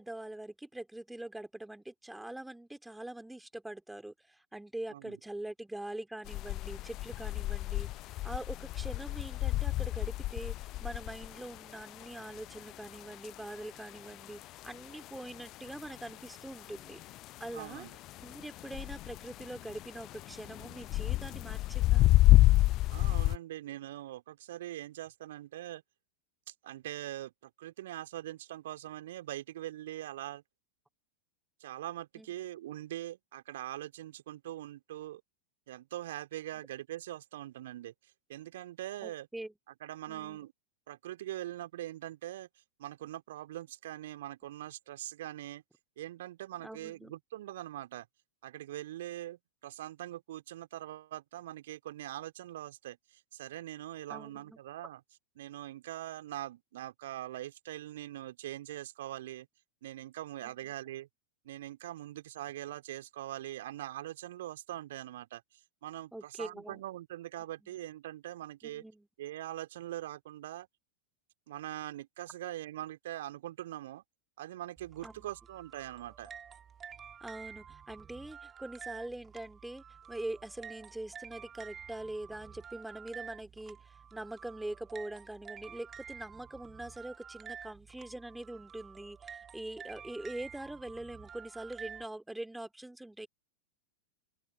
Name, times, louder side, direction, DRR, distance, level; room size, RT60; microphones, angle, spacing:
voice 1, 0.0-17.9 18.2-22.1 32.2-32.3 39.0-39.5 40.1-40.4 46.6-47.1 54.1-54.6 60.4-60.5 66.1-66.8 68.6-69.1 75.0-75.3 77.2-93.3, right 1 dB, 5° right, 2.6 m, -43 dB
sound 1, 6.2-23.4, left 17 dB, 35° left, 0.6 m, -29 dB
voice 2, 17.5-18.0 22.9-25.8 26.5-30.4 31.6-35.2 35.7-37.9 38.3-39.3 39.8-40.5 40.9-42.5 42.8-45.6 46.0-48.1 48.4-55.0 55.4-59.5 59.8-61.1 61.4-68.8 69.2-70.7 71.5-74.0 74.4-76.3, right 14 dB, 55° right, 3.4 m, -42 dB
sound 2, 74.8-92.0, right 7 dB, 20° right, 2.0 m, -50 dB
open air
figure-of-eight pair, 90°, 0 cm